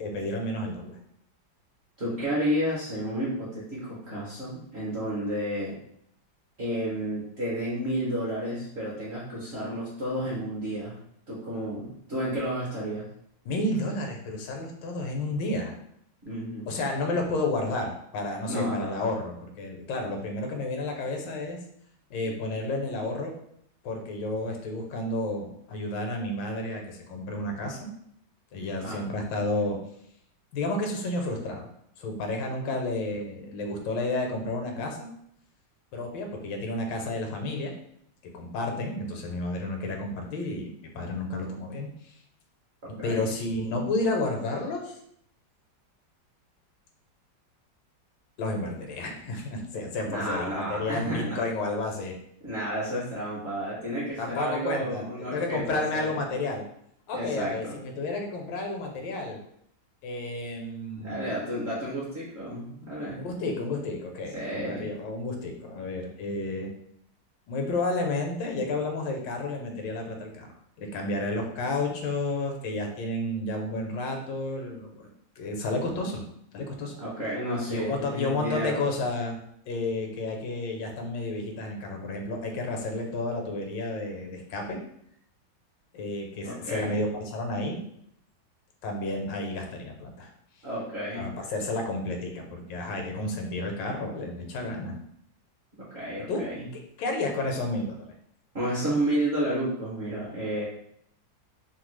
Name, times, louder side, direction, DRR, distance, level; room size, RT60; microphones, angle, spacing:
voice 1, 0.0-1.0 13.4-15.7 16.7-21.6 22.1-23.3 23.8-27.9 28.5-29.8 30.5-31.7 32.0-35.1 35.9-37.7 38.3-41.9 43.0-44.9 48.4-52.1 54.2-56.7 57.1-59.4 60.0-61.3 63.2-66.7 67.5-70.5 70.8-75.1 75.4-76.2 76.5-76.9 77.7-79.4 79.7-84.8 85.9-87.8 88.8-90.3 91.1-95.0 96.3-96.5 97.0-98.1, left 2 dB, 85° left, 2 dB, 1.3 m, -31 dB
voice 2, 2.0-5.8 6.6-11.0 11.3-13.1 16.2-16.7 18.5-19.1 28.8-29.0 43.0-43.2 50.1-51.4 52.4-56.2 57.1-57.8 60.9-63.2 64.3-64.9 77.0-78.8 86.4-87.0 90.6-91.3 95.9-96.7 98.5-100.6, equal, 50° right, -7 dB, 0.8 m, -31 dB
3.1 x 2.1 x 3.1 m, 0.71 s
omnidirectional pair, 2.0 m